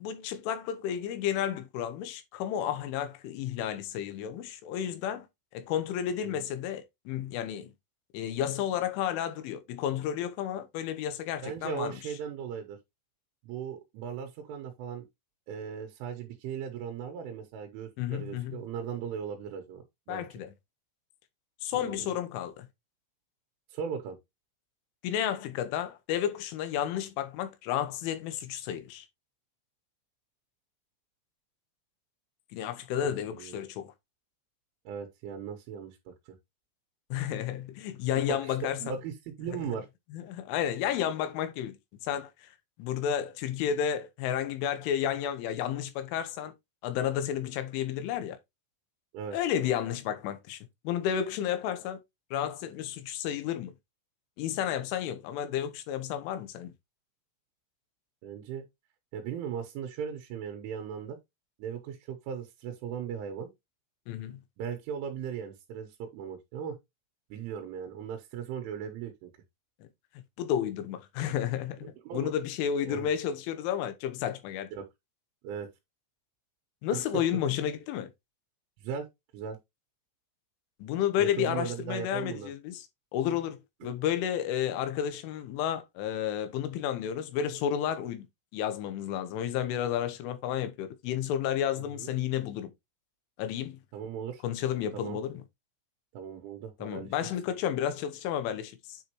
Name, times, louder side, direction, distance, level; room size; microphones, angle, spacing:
voice 1, 0.0-5.3 5.5-7.7 8.1-12.0 18.0-18.6 20.1-20.5 21.6-22.7 25.0-29.1 32.5-33.9 37.1-39.0 39.7-39.8 40.1-41.8 42.0-42.5 42.8-46.5 46.8-48.4 49.3-50.6 50.9-52.0 52.3-53.7 54.4-56.7 64.1-64.4 70.4-74.7 76.8-78.1 80.8-82.9 83.1-88.3 88.5-92.7 93.4-93.8 94.4-95.4 96.8-99.0, left 10 dB, 90° left, 3.5 m, -32 dB
voice 2, 11.4-12.8 13.4-15.1 15.5-20.3 21.7-22.0 23.7-24.2 33.0-33.6 34.9-36.4 38.2-39.9 49.1-49.4 58.2-58.7 59.1-61.2 61.6-63.5 64.6-66.8 67.3-69.3 71.8-72.3 72.8-73.1 74.7-74.8 75.4-75.7 76.9-77.2 78.8-79.1 79.3-79.6 81.2-82.5 91.9-92.1 93.9-94.4 94.9-95.2 96.1-97.1, right 7 dB, 90° right, 3.7 m, -38 dB
9.4 x 4.4 x 3.0 m
omnidirectional pair, 5.5 m